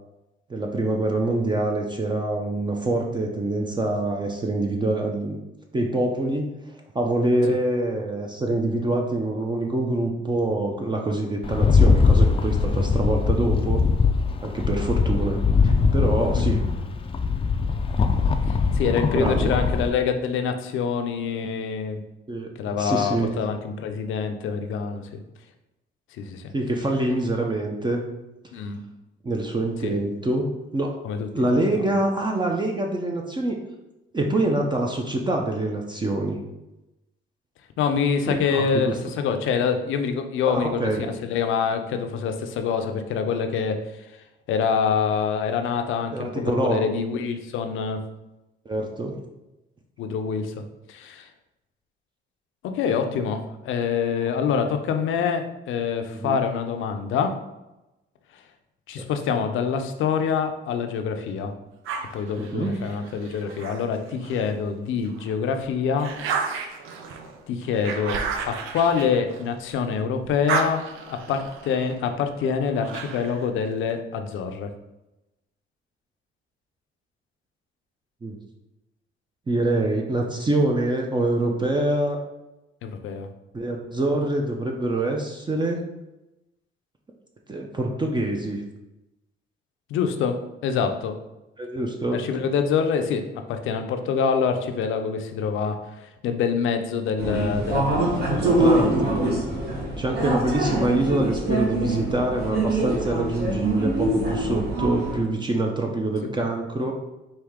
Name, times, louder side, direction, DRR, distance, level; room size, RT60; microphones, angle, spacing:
voice 1, 0.5-5.4 5.7-6.5 6.9-13.8 14.4-16.7 19.1-19.5 22.3-23.3 26.5-28.0 29.2-30.5 30.7-31.0 31.3-33.6 34.1-36.4 38.3-38.9 40.5-41.0 46.1-46.9 48.7-49.2 56.1-56.4 59.0-59.1 62.5-62.8 78.2-78.4 79.5-82.2 83.5-85.8 87.5-88.6 91.6-92.2 98.3-99.3 100.0-106.9, right 2 dB, 25° right, 1 dB, 0.6 m, -25 dB
Rattle, 11.4-19.9, left 4 dB, 25° left, 0.4 m, -21 dB
voice 2, 18.5-22.0 22.6-25.0 26.2-26.5 28.5-28.8 29.8-29.9 31.0-31.3 37.8-43.8 44.5-48.0 50.0-51.3 52.6-57.3 58.9-61.5 62.1-66.5 67.5-74.7 82.8-83.3 89.9-90.4 90.6-91.1 92.1-93.2 93.5-98.4, left 6 dB, 80° left, 6 dB, 0.5 m, -26 dB
sound 1, 61.8-64.5 65.0-69.9 70.2-73.5, right 5 dB, 90° right, 0.5 m, -33 dB
sound 2, 97.2-105.2, right 1 dB, 55° right, 1.2 m, -24 dB
4.7 x 2.7 x 3.6 m, 0.96 s
cardioid pair, 90°, 20 cm